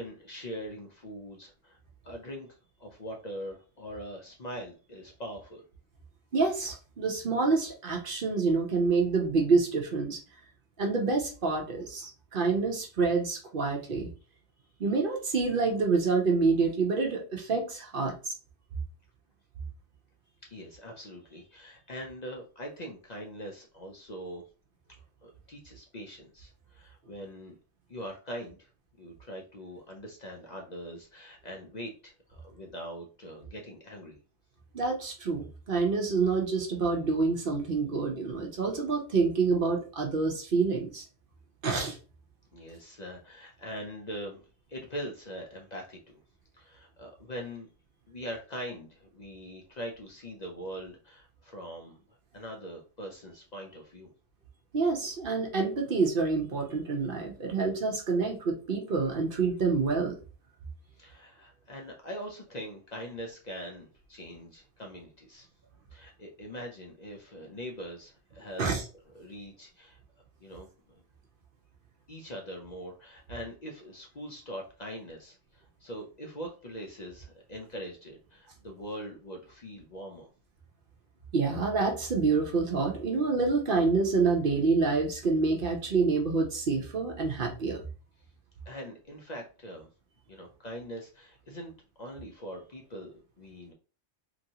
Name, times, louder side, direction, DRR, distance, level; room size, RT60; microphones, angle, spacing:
voice 1, 0.0-1.8 2.0-5.6 20.5-24.4 25.2-27.5 27.9-28.7 29.0-34.2 42.5-44.4 44.7-46.2 46.5-47.7 48.1-54.1 61.0-65.5 65.9-68.7 69.1-70.0 70.4-71.0 72.1-80.3 88.7-89.9 90.3-93.7, equal, 50° left, 1 dB, 0.6 m, -42 dB
voice 2, 6.3-10.2 10.8-14.1 14.8-18.3 34.7-41.0 41.6-42.0 54.7-60.2 68.6-68.8 81.3-87.8, right 4 dB, 55° right, 1 dB, 0.9 m, -27 dB
3.0 x 2.6 x 2.7 m, 0.35 s
omnidirectional pair, 1.2 m